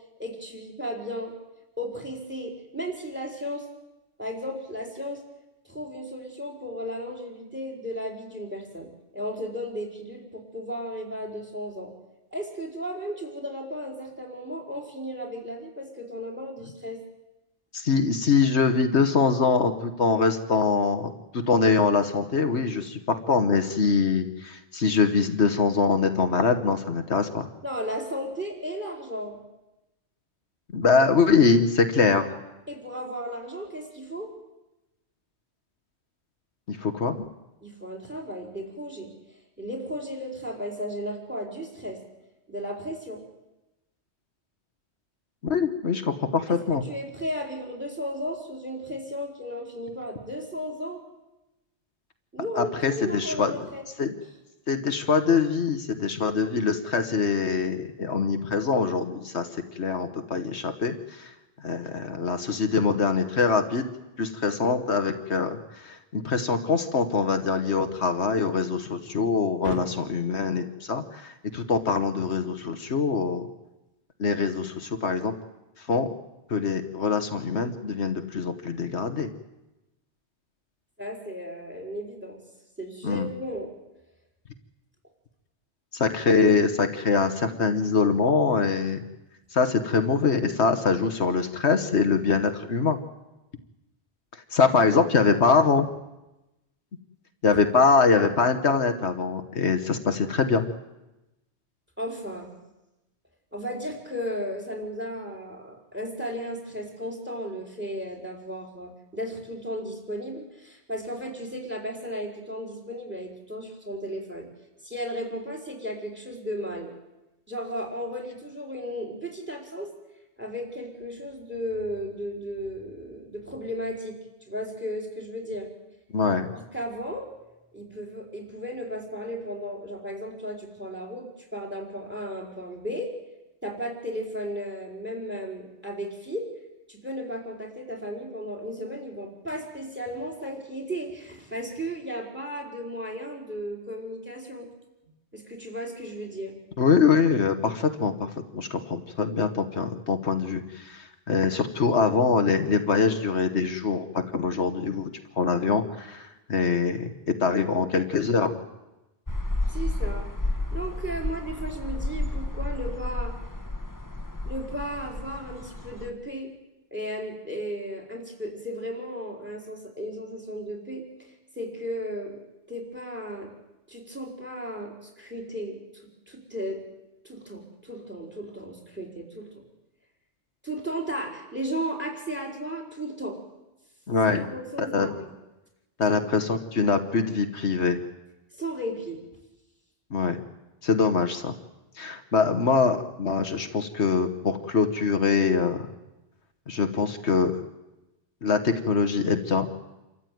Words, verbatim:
et que tu vis pas bien, oppressé, même si la science, par exemple, la science trouve une solution pour la longévité de la vie d'une personne et on te donne des pilules pour pouvoir arriver à deux cents ans. Est-ce que toi-même, tu ne voudras pas à un certain moment en finir avec la vie parce que tu en as marre du stress? Si, si je vis deux cents ans tout en restant, tout en ayant la santé, oui, je suis partant. Mais si, si je vis deux cents ans en étant malade, non, ça ne m'intéresse pas. Non, la santé et l'argent. Bah oui, c'est clair. Et pour avoir l'argent, qu'est-ce qu'il faut? Il faut quoi? Il faut un travail, des projets. Et les projets, le travail, ça génère quoi? Du stress, de la pression. Oui, oui, je comprends Est-ce que tu parfaitement. es prêt à vivre deux cents ans sous une pression qui n'en finit pas? deux cents ans? Nous, on est Après, très c'est des mal à la choix, retraite. c'est c'est des choix de vie, c'est des choix de vie. Le stress il est, est omniprésent aujourd'hui, ça c'est clair, on peut pas y échapper. Euh, la société moderne est très rapide, plus stressante, avec euh, une pression constante, on va dire, liée au travail, aux réseaux sociaux, aux relations humaines et tout ça. Et tout en parlant de réseaux sociaux, les réseaux sociaux, par exemple, font que les relations humaines deviennent de plus en plus dégradées. Ça, c'est euh, une évidence. C'est le sujet du Hmm. moment. Ça crée, ça crée un certain isolement et ça, c'est très mauvais. Et ça, ça joue sur le stress et le bien-être humain. Ça, par exemple, il n'y avait pas avant. Il n'y avait pas, il y avait pas Internet avant et ça se passait très bien. Enfin, on va dire que ça nous a installé un stress constant, le fait d'avoir, euh, d'être tout le temps disponible. Parce qu'en fait, tu sais que la personne, elle est tout le temps disponible, elle est tout le temps sur son téléphone. Si elle répond pas, c'est qu'il y a quelque chose de mal. Genre, euh, on relie toujours une petite absence avec quelque chose de, de, de, de problématique. Tu vois ce que, ce que je veux dire? Ouais. Alors qu'avant, ils peuvent, ils pouvaient ne pas se parler pendant, genre par exemple, toi, tu prends la route, tu pars d'un point A à un point B, t'as pas de téléphone, euh, même euh, avec fil, tu peux ne pas contacter ta famille pendant une semaine, ils vont pas spécialement s'inquiéter parce qu'il n'y a pas de moyen de communication. Est-ce que tu vois ce que je veux dire? Oui, oui, euh, parfaitement, parfaitement. Je comprends très bien ton, pi- ton point de vue. Et surtout avant, les, les voyages duraient des jours, pas comme aujourd'hui où tu prends l'avion et tu arrives en quelques heures. C'est ça. Donc, euh, moi, des fois, je me dis pourquoi ne pas ne pas avoir un petit peu de paix et un, et un petit peu, c'est vraiment un sens- une sensation de paix, c'est que t'es pas, tu te sens pas scruté tout, tout, euh, tout le temps, tout le temps, tout le temps, scruté tout le temps. Tout le temps, t'as, les gens ont accès à toi tout le temps, Ouais, sans, sans t'as, arrêt, t'as l'impression que tu n'as plus de vie privée. sans répit. Ouais, c'est dommage ça. Bah, moi, bah, je, je pense que pour clôturer, euh, je pense que la technologie est bien,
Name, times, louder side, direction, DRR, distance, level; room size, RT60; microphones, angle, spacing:
voice 1, 0.2-1.3 1.8-3.6 4.2-5.2 5.6-11.9 12.3-17.0 27.6-29.4 32.2-32.4 32.7-34.3 37.6-39.1 39.6-42.0 42.5-43.2 46.5-51.0 52.3-53.8 69.6-69.8 81.0-82.4 82.8-83.7 102.0-102.6 103.5-114.5 114.8-116.9 117.5-119.9 120.4-124.2 124.5-125.7 126.5-127.3 127.7-131.3 131.5-133.1 133.6-136.5 136.9-144.7 145.3-146.5 159.7-160.2 160.7-163.3 164.5-166.5 166.9-172.4 172.7-173.5 173.9-176.8 177.2-179.5 180.6-183.4 184.3-185.3 186.1-186.2 188.6-189.2, equal, 10° right, 3 dB, 4.5 m, -35 dB
voice 2, 17.7-27.5 30.7-32.2 36.7-37.2 45.4-46.8 52.6-53.5 54.0-54.1 54.7-59.5 59.8-61.3 61.6-63.9 64.2-65.6 65.8-73.5 74.2-75.3 75.9-76.1 76.5-79.3 83.0-83.3 85.9-89.0 89.5-93.0 94.5-95.9 97.4-100.7 126.1-126.5 146.8-155.1 155.4-158.6 184.1-184.5 184.8-185.1 186.0-188.0 190.1-190.4 190.8-191.5 192.0-195.8 196.7-197.5 198.4-199.7, left 5 dB, 75° left, 7 dB, 1.6 m, -23 dB
sound 1, 159.3-166.1, left 2 dB, 15° left, 1.6 m, -31 dB
27.5 x 14.0 x 9.3 m, 0.99 s
omnidirectional pair, 1.2 m